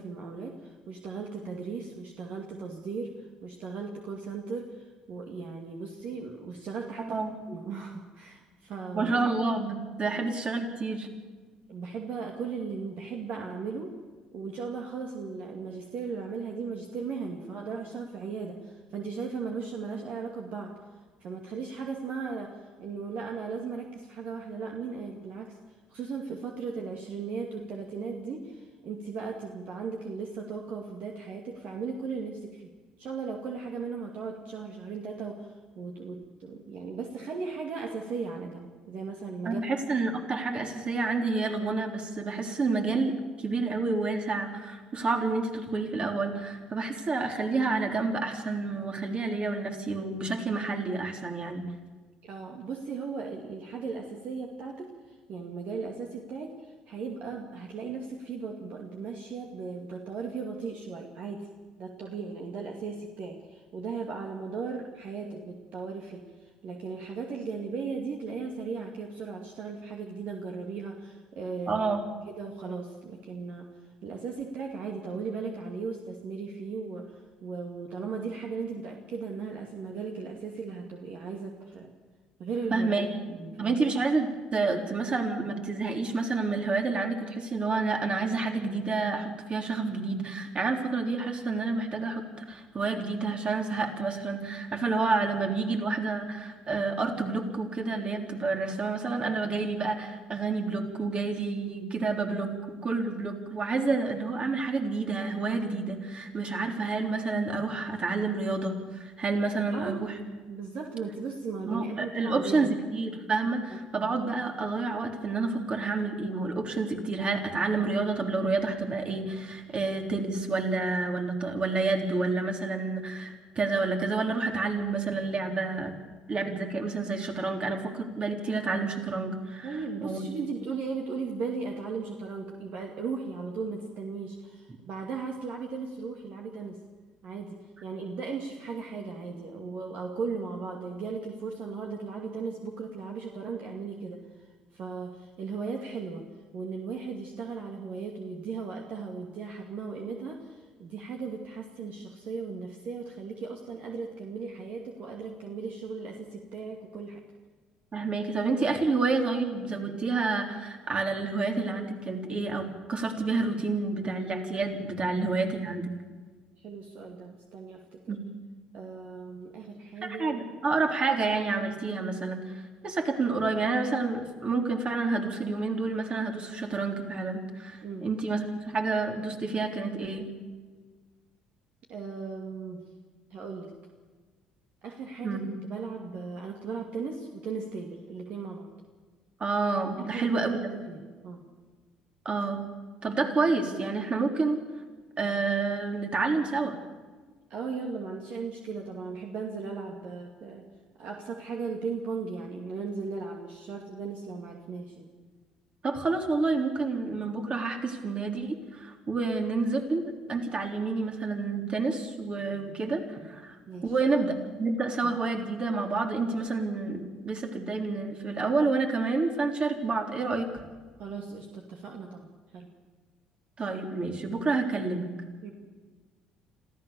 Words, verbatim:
في المقاولات، واشتغلت تدريس، واشتغلت تصدير، واشتغلت كول سنتر، ويعني بصي واشتغلت حتى ف ما شاء الله، بتحبي تشتغلي كتير. بحب كل اللي بحب اعمله. وان شاء الله هخلص الماجستير اللي بعملها دي ماجستير مهني، فهقدر اشتغل في عياده. فانت شايفه ملوش ملهاش اي علاقه ببعض. فما تخليش حاجه اسمها انه لا انا لازم اركز في حاجه واحده. لا، مين قال؟ بالعكس، خصوصا في فتره العشرينات والثلاثينات دي انت بقى تبقى عندك لسه طاقه وفي بدايه حياتك، فاعملي كل اللي نفسك فيه. ان شاء الله لو كل حاجه منهم هتقعد شهر شهرين ثلاثه و... و... و... يعني بس خلي حاجه اساسيه على جنب زي مثلا انا المجال. بحس ان اكتر حاجة اساسية عندي هي الغنى، بس بحس المجال كبير قوي وواسع وصعب ان انت تدخلي في الاول، فبحس اخليها على جنب احسن واخليها ليا ولنفسي وبشكل محلي احسن يعني. اه بصي، هو ال- الحاجة الأساسية بتاعتك، يعني المجال الأساسي بتاعك هيبقى هتلاقي نفسك فيه بط- ب- ماشية ب- بتطوري فيه بطيء شوية عادي. ده الطبيعي لأن ده الأساسي بتاعك، وده هيبقى على مدار حياتك بتطوري فيه. لكن الحاجات الجانبية دي تلاقيها سريعة كده بسرعة، تشتغلي في حاجة جديدة تجربيها آه، اه، كده وخلاص. لكن الأساسي بتاعك عادي طولي بالك عليه واستثمري فيه و... و... وطالما دي الحاجة اللي انت متأكدة انها الأس... مجالك الأساسي اللي هتبقي عايزة غير الهوايات فاهمك. يعني طب انت فاهمة. مش عايزة ت... ت- مثلا ما بتزهقيش مثلا من الهوايات اللي عندك وتحسي ان هو لا انا عايزة حاجة جديدة احط فيها شغف جديد؟ يعني انا الفترة دي حاسة ان انا محتاجة احط هواية جديدة عشان زهقت مثلا. عارفة اللي هو لما بيجي الواحدة ارت بلوك وكده، اللي هي بتبقى الرسامة مثلا، انا جاي لي بقى اغاني بلوك وجاي لي كتابة بلوك وكل بلوك، وعايزة اللي هو اعمل حاجة جديدة، هواية جديدة. مش عارفة هل مثلا اروح اتعلم رياضة، هل مثلا اه اروح. بالظبط، ما انت بصي، ما هو اللي اه، بيحب يلعب الاوبشنز رياضة. كتير فاهمه. فبقعد بقى اضيع وقت في ان انا افكر هعمل ايه، ما هو الاوبشنز كتير. هل اتعلم رياضه؟ طب لو رياضه هتبقى ايه؟ آه تنس ولا ولا ط- ولا يد ولا مثلا كذا ولا كذا، ولا اروح اتعلم مثلا لعبه لعبه ذكاء مثلا زي الشطرنج. انا بفكر بقالي كتير اتعلم شطرنج. طيب بصي، شوفي انت بتقولي ايه. بتقولي في بالي اتعلم شطرنج، يبقى روحي على طول ما تستنيش. بعدها عايز تلعبي تنس، روحي العبي تنس عادي. يعني ابدأي مش في حاجة حاجة عادي، او, أو كله مع بعض. جالك الفرصة النهاردة تلعبي تنس، بكرة تلعبي شطرنج، اعملي كده. فالهوايات حلوة، وان الواحد يشتغل على هواياته ويديها وقتها ويديها حجمها وقيمتها. دي حاجة بتحسن الشخصية والنفسية، وتخليكي اصلا قادرة تكملي حياتك وقادرة تكملي الشغل الاساسي بتاعك وكل حاجة. فهماكي. طب انتي اخر هوايه طيب زودتيها على الهوايات اللي عندك كانت ايه، او كسرتي بيها الروتين بتاع الاعتياد بتاع الهوايات اللي عندك؟ حلو السؤال ده، استني افتكر. أم، اخر حاجة. حاجة أقرب حاجة يعني عملتيها مثلا، لسه كانت من قريب. يعني أنا مثلا ممكن فعلا هدوس اليومين دول، مثلا هدوس في الشطرنج فعلا. مم. انتي مثلا في حاجة دوستي فيها كانت ايه؟ أم، هقولك. اخر حاجة كنت مم. بلعب انا كنت بلعب تنس وتنس تيبل الاتنين مع بعض. اه، ده اخر حلو حاجة قوي دوست ده. فيها. اه اه، طب ده كويس، يعني احنا ممكن آه نتعلم سوا. اه يلا، ما عنديش اي مشكلة طبعا. بحب انزل العب ب- ب- ابسط حاجة البينج بونج، يعني ان ننزل نلعب، مش شرط تنس لو معرفناش يعني. طب خلاص والله، ممكن من بكرة هحجز في النادي وننزل، انتي تعلميني مثلا تنس وكده، ماشي. ونبدأ نبدأ سوا هواية جديدة مع بعض. انتي مثلا لسه بتبدأي من في الأول وأنا كمان، فنشارك بعض، ايه رأيك؟ خلاص قشطة، اتفقنا طبعا، حلو. طيب ماشي، بكرة هكلمك.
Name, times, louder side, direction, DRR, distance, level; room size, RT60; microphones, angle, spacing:
voice 1, 0.0-7.2 7.5-9.2 10.0-10.1 11.7-14.0 14.3-20.7 21.2-25.6 25.9-32.7 33.0-39.6 52.2-61.5 61.8-71.8 72.3-73.7 74.0-81.9 82.4-83.8 109.6-110.0 110.4-112.7 113.7-113.8 129.6-136.8 137.2-144.5 144.7-146.2 146.5-157.2 166.6-168.0 168.7-170.4 177.8-178.1 181.9-182.8 183.3-183.7 184.8-188.7 190.0-191.4 197.5-200.6 201.0-205.1 213.7-213.9 215.0-215.2 221.0-222.7 225.4-225.5, right 5 dB, 60° right, 1 dB, 2.3 m, -37 dB
voice 2, 7.0-7.3 8.9-11.1 39.5-43.1 43.4-51.6 71.7-72.0 82.7-83.1 83.6-110.2 111.7-126.0 126.3-130.3 157.9-165.9 168.1-168.2 170.0-172.5 172.8-180.3 185.2-185.5 189.4-190.7 192.3-192.6 193.0-194.6 195.2-196.8 205.8-210.0 210.3-213.6 213.8-220.6 223.6-225.0, right 3 dB, 40° right, 3 dB, 3.7 m, -29 dB
26.5 x 15.0 x 7.1 m, 1.4 s
hypercardioid pair, 55°, 3 cm